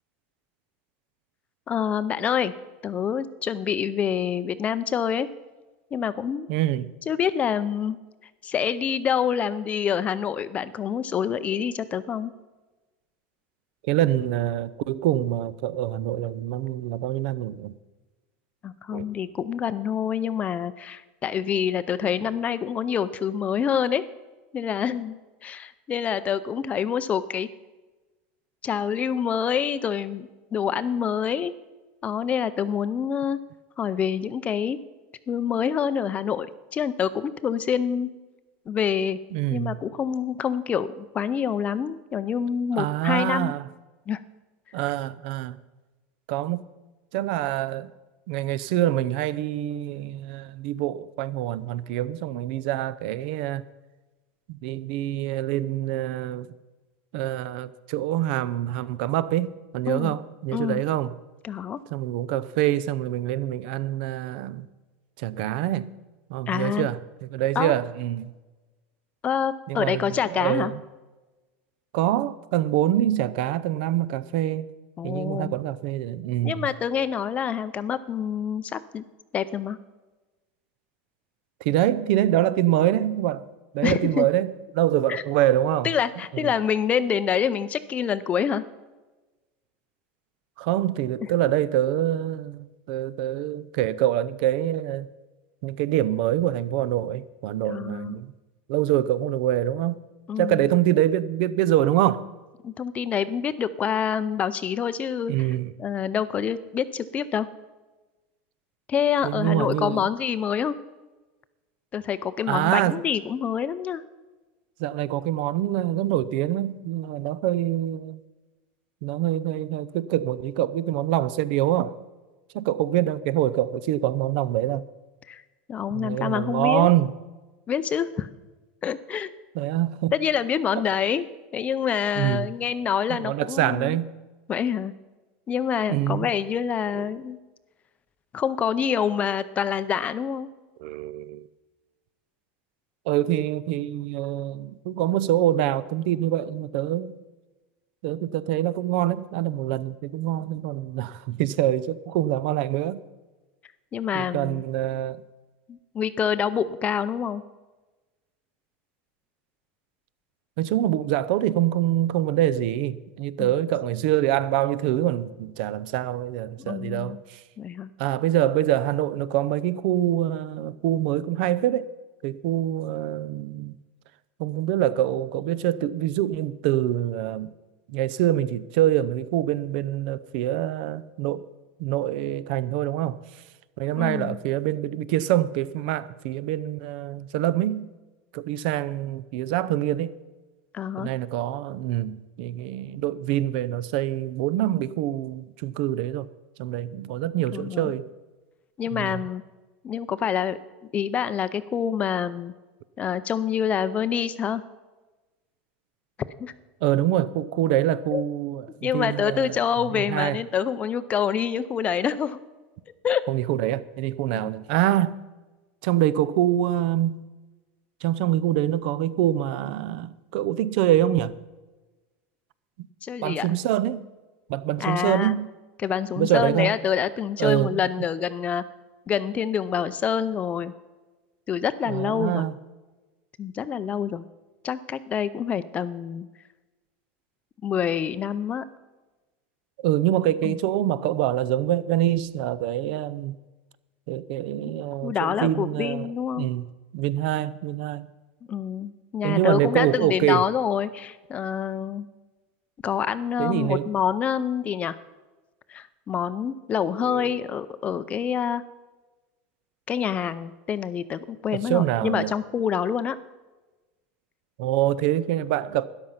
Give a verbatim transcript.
Ờ, bạn ơi, tớ chuẩn bị về Việt Nam chơi ấy, nhưng mà cũng Ừm, chưa biết là sẽ đi đâu làm gì ở Hà Nội. Bạn có một số gợi ý gì cho tớ không? cái lần à, cuối cùng mà cậu ở Hà Nội là năm là bao nhiêu năm rồi? À, không thì cũng gần thôi, nhưng mà tại vì là tớ thấy năm nay cũng có nhiều thứ mới hơn ấy, nên là nên là tớ cũng thấy một số cái trào lưu mới rồi đồ ăn mới. Đó nên là tớ muốn ờ, hỏi về những cái thứ mới hơn ở Hà Nội, chứ tớ cũng thường xuyên về nhưng mà Ừm. cũng không không kiểu quá nhiều lắm, kiểu như một hai năm. À, à, à, có một- chắc là ngày ngày xưa là mình hay đi à, đi bộ quanh hồ Hoàn Hoàn Kiếm, xong mình đi ra cái à, đi đi lên à, à, chỗ hàm hàm cá mập ấy, còn Ừ, nhớ không, nhớ chỗ ừ, đấy không? có. Xong mình uống cà phê, xong rồi mình lên mình ăn à, chả cá đấy, không nhớ À, chưa, nhớ ở đây ơ, chưa? Ừ. ờ, Nhưng ở đây mà có chả cá hả? ờ, có tầng bốn thì chả cá, tầng năm là cà phê, hình như có hai Ồ, quán cà phê rồi. Ừ. nhưng mà tớ nghe nói là hàm cá mập ừm, sắp đẹp rồi mà. thì đấy thì đấy đó là tin mới đấy các bạn, đấy là tin mới đấy, lâu rồi bạn không về đúng tức không? là Ừ. tức là mình nên đến đấy để mình check in lần cuối hả? Không thì tức là đây tớ tớ, tớ kể cậu là những cái những cái điểm mới của thành phố Hà Nội của Hà À, Nội mà lâu rồi cậu không được về đúng không? Chắc cái đấy thông tin đấy biết biết biết rồi đúng không? thông tin đấy biết được qua báo chí thôi chứ Ừ. ờ, đâu có biết trực tiếp đâu. Thế ờ, Thế ở Hà nhưng mà Nội có như món gì mới không? Tôi thấy có cái món bánh à, gì cũng mới lắm nhá. dạo này có cái món rất nổi tiếng đấy, nhưng mà nó hơi nó hơi hơi, hơi tích cực một tí, cậu biết cái món lòng xe điếu không? Chắc cậu không biết đâu, cái hồi cậu cũng chưa có món lòng đấy đâu. Ông làm Đấy sao mà là không biết? ngon. Biết chứ. Đấy á. Tất nhiên là biết món đấy. Thế nhưng Ừ. mà nghe nói là nó Món đặc cũng sản đấy. vậy hả? Nhưng mà có Ừ. vẻ như là không có nhiều mà toàn là giả đúng không? Ừ thì thì ờ, cũng có một số ồn ào thông tin như vậy, nhưng mà tớ tớ thì tớ thấy nó cũng ngon đấy, ăn được một lần thì cũng ngon, nhưng còn bây giờ thì chắc cũng không dám ăn lại nữa. Nhưng Chỉ mà cần ờ, nguy cơ đau bụng cao đúng không? nói chung là bụng dạ tốt thì không không không vấn đề gì, như Ừ. tớ với cậu ngày xưa thì ăn bao nhiêu thứ còn chả làm sao, bây giờ Ừ. sợ gì đâu. Vậy hả? À bây giờ bây giờ Hà Nội nó có mấy cái khu ờ, khu mới cũng hay phết đấy. Cái khu ờ, không không biết là cậu cậu biết chưa, tự ví dụ như từ ờ, ngày xưa mình chỉ chơi ở mấy cái khu bên bên phía nội nội thành thôi đúng không? Mấy năm Ừ. nay là ở phía bên, bên, bên kia sông, cái mạn phía bên uh, Gia Lâm ấy, cậu đi sang phía giáp Hưng Yên ấy, Ờ hả? hiện nay là có ừ, cái, cái đội Vin về nó xây bốn năm cái khu chung cư đấy rồi, trong đấy cũng có rất nhiều Ờ chỗ hả? chơi. Nhưng Ừ. mà nhưng có phải là ý bạn là cái khu mà ờ, trông như là Venice hả? Ờ đúng rồi, khu khu đấy là khu Nhưng mà Vin tớ từ châu Âu uh, Vin về mà hai. nên tớ không có nhu cầu đi những khu đấy đâu. Không đi khu đấy à? Thế đi khu nào nhỉ? À, trong đấy có khu ờ, trong trong cái khu đấy nó có cái khu mà cậu có thích chơi ấy không nhỉ? Chơi gì Bắn ạ? súng sơn ấy, bắn bắn súng sơn ấy, À, cái bắn súng biết trò đấy sơn đấy là không? tớ đã từng chơi một Ờ. lần ở gần ờ, gần thiên đường Bảo Sơn rồi, từ rất là lâu rồi, À. từ rất là lâu rồi. Chắc cách đây cũng phải tầm mười năm á. Ừ nhưng mà cái Ừ. cái chỗ mà cậu bảo là giống Ve- Venice là cái um, cái, cái Khu uh, đó chỗ là của Vin uh, Vin đúng ừ, không? Vin hai Vin hai. Ừ. Ừ, Nhà nhưng mà tớ nếu cũng đã cậu từng ok, đến đó rồi. Ờ, có ăn thế ờ, thì một nếu món um, gì nhỉ? Món lẩu hơi ở ở cái ờ, cái nhà hàng tên là gì tớ cũng ở quên mất chỗ rồi, nhưng nào mà ở nhỉ? trong khu đó luôn á. Ồ thế khi bạn gặp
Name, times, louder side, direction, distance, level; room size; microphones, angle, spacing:
voice 1, 1.7-2.5 2.8-5.3 5.9-6.5 7.1-8.0 8.4-12.3 18.6-24.1 24.5-27.5 28.6-31.5 32.0-33.4 33.8-34.8 35.3-38.1 38.7-39.2 39.5-43.5 44.1-44.2 59.9-60.2 60.5-60.8 61.4-61.8 66.5-66.9 67.6-67.7 69.2-70.7 75.0-75.5 76.4-79.0 79.3-79.8 83.8-84.3 85.1-85.2 85.8-88.6 97.7-98.2 100.3-100.7 102.6-105.3 105.8-107.5 108.9-110.8 111.9-114.0 125.3-125.4 125.7-126.9 127.7-128.3 128.8-129.3 130.1-131.3 131.5-134.0 134.5-134.9 135.5-137.4 138.3-140.5 153.9-154.6 155.7-157.4 163.4-163.5 166.6-167.2 167.6-167.9 184.0-184.4 190.7-191.1 197.5-197.9 198.8-199.4 199.8-200.6 200.9-202.5 203.0-204.6 206.4-206.5 208.1-208.2 208.8-212.4 213.0-213.2 214.3-214.5 223.0-223.5 224.8-225.4 225.8-228.6 229.1-230.7 231.5-232.5 233.4-234.2 234.6-236.3 237.6-238.6 240.4-240.6 245.0-246.5 248.5-252.1 252.8-255.0 255.7-258.6 259.9-263.2, left 8 dB, 25° left, 0.5 m, -26 dB
voice 2, 6.5-6.9 13.8-17.8 18.9-19.0 22.0-22.3 39.3-39.8 42.7-43.6 44.7-45.6 46.3-46.6 47.1-47.9 48.3-53.6 54.5-56.5 57.1-61.1 61.9-64.7 65.2-65.9 66.3-68.3 69.7-70.8 71.9-74.7 75.0-76.7 81.6-83.5 83.7-85.9 86.3-86.5 90.6-95.1 95.6-98.3 98.7-100.0 100.4-102.3 105.3-105.7 109.2-110.1 112.5-113.0 114.8-118.2 119.0-121.9 122.5-124.8 125.9-127.1 129.5-130.1 132.2-132.5 133.1-134.1 135.9-136.3 136.9-137.1 140.8-141.5 143.1-147.2 148.0-153.0 154.1-155.2 160.6-167.4 168.0-171.9 172.2-173.7 174.4-177.5 177.9-181.5 181.8-183.2 183.8-187.9 188.3-190.2 191.0-196.3 196.6-198.1 198.9-199.3 206.8-209.6 209.9-210.4 213.3-215.2 215.8-217.2 218.0-221.3 222.8-222.9 223.2-224.0 224.5-225.5 226.2-226.7 227.4-227.8 231.9-232.5 239.8-243.4 244.1-246.1 246.4-246.6 246.9-248.1 249.2-250.5 253.4-253.9 257.0-257.3 261.6-262.3 264.6-265.8, right 13 dB, 65° right, 0.6 m, -25 dB
13.0 x 10.5 x 5.7 m
supercardioid pair, 155°, 6 cm